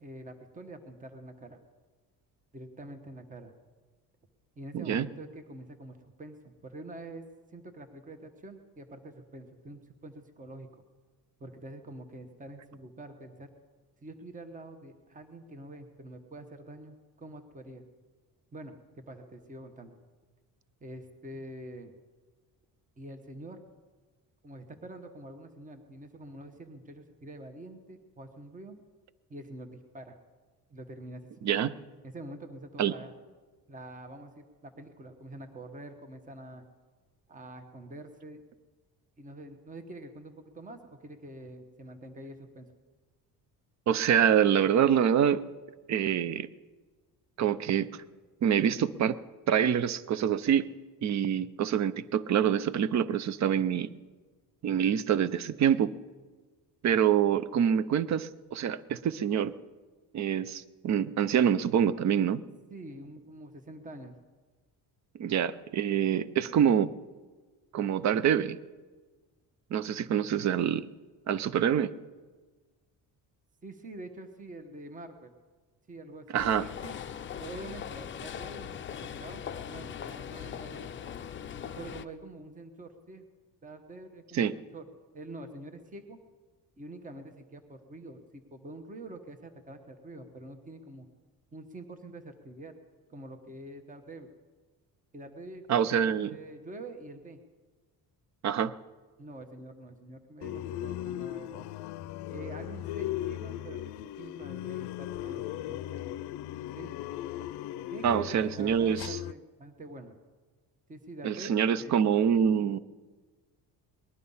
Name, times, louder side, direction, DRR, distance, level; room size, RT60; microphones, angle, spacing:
voice 1, 0.0-1.6 2.5-3.5 4.6-7.2 7.5-10.7 11.4-13.5 14.0-17.8 18.5-20.0 20.8-21.9 23.0-23.7 24.4-28.8 29.3-30.2 30.7-31.7 32.0-33.2 33.7-36.7 37.3-38.4 39.2-42.7 62.7-64.2 73.6-75.3 75.9-77.0 77.4-78.7 79.0-79.4 79.7-80.9 81.8-83.2 83.6-84.8 85.1-86.2 86.8-91.1 91.5-92.7 93.1-94.3 95.1-97.4 99.2-101.7 102.3-106.0 106.7-106.9 107.9-110.1 110.9-112.0, right 1 dB, 20° right, 7 dB, 1.2 m, -46 dB
voice 2, 4.7-5.1 31.4-31.7 32.8-32.9 43.9-45.5 45.9-46.5 47.4-47.9 48.4-49.2 49.5-50.7 51.0-53.9 54.6-55.9 56.8-59.5 60.1-62.4 65.2-66.9 67.7-68.6 69.7-70.9 71.3-71.9 76.3-76.6 84.3-84.5 95.7-96.4 98.4-98.7 108.0-109.2 111.2-112.8, right 8 dB, 45° right, 17 dB, 0.6 m, -26 dB
sound 1, 76.3-82.0, left 8 dB, 30° left, 0.5 m, -40 dB
sound 2, 100.4-109.3, left 13 dB, 90° left, 0.5 m, -38 dB
19.5 x 11.5 x 5.6 m, 1.4 s
cardioid pair, 135°, 38 cm